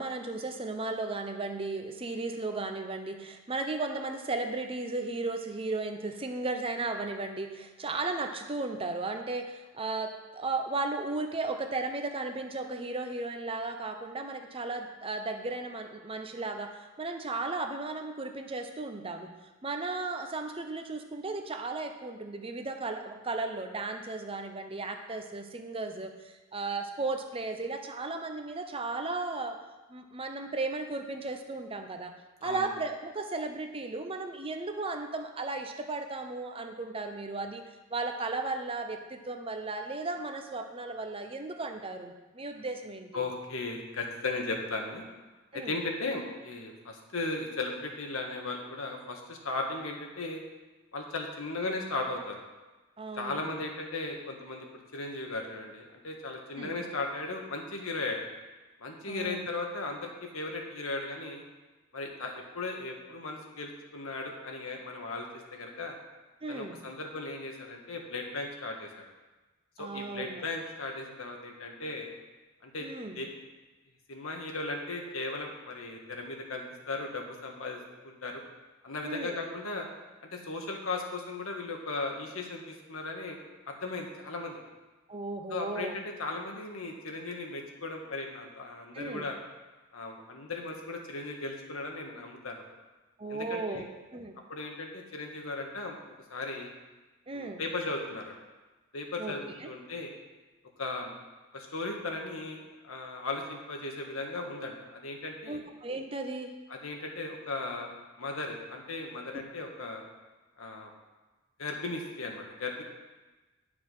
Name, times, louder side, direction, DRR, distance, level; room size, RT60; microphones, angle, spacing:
voice 1, 0.0-19.3 19.6-26.1 26.5-29.6 29.9-32.1 32.4-37.6 37.9-43.3 45.5-45.7 53.0-53.5 56.6-56.7 59.1-59.4 66.4-66.8 69.8-70.4 72.8-73.2 79.0-79.4 85.1-86.0 88.9-89.3 93.2-93.8 94.1-94.3 97.3-97.6 99.2-99.3 105.5-106.5 109.3-109.4, right 3 dB, 25° right, 6 dB, 0.7 m, -35 dB
voice 2, 43.1-45.0 45.5-50.4 50.9-52.4 53.1-54.7 54.9-58.2 58.8-61.4 61.9-66.0 66.5-69.0 69.8-72.1 72.6-72.9 73.1-73.3 74.1-78.4 78.8-79.9 80.3-83.4 83.7-84.6 85.5-89.3 89.9-92.6 93.3-93.8 94.5-96.0 96.3-96.7 97.3-98.4 98.9-100.2 100.8-101.1 101.5-105.6 106.7-110.0 110.6-110.9 111.6-112.8, left 3 dB, 80° left, 2 dB, 1.5 m, -37 dB
9.4 x 6.8 x 5.6 m, 1.2 s
head